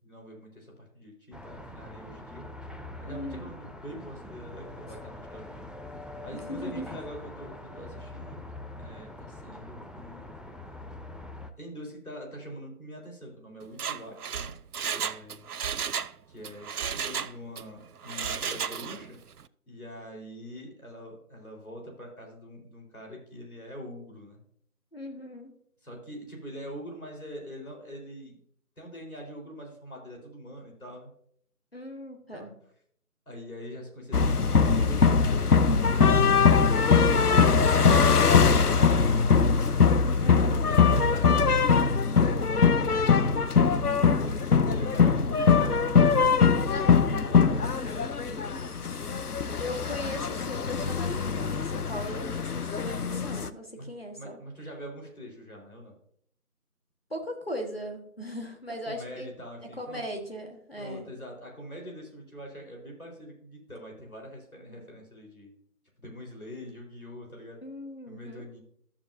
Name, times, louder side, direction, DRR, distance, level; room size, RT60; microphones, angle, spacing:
voice 1, 0.0-2.4 3.0-5.7 6.2-8.5 8.8-10.4 11.6-14.5 14.9-15.4 16.3-19.2 19.7-24.4 25.8-28.4 28.8-31.1 32.3-32.5 33.3-36.7 40.1-43.7 44.7-48.8 53.8-53.9 54.1-55.9 58.8-60.0 60.8-65.5 66.0-67.6 68.1-68.6, equal, 70° left, 0 dB, 4.2 m, -44 dB
Baltimore City Ambience at Dusk, 1.3-11.5, left 2 dB, ahead, 0.4 m, -43 dB
voice 2, 3.1-3.5 6.3-6.9 24.9-25.5 31.7-32.5 40.2-40.6 49.6-54.4 57.1-59.3 59.8-61.1 64.7-64.8 67.6-68.5, left 1 dB, 40° left, 3 dB, 1.4 m, -38 dB
Mechanisms, 13.6-16.1 16.4-17.6 18.0-19.1 19.4-19.5, right 7 dB, 85° right, 0.5 m, -33 dB
sound 1, 34.1-53.5, left 5 dB, 85° left, 0.7 m, -22 dB
13.0 x 7.1 x 2.6 m, 0.64 s
figure-of-eight pair, 180°, 44 cm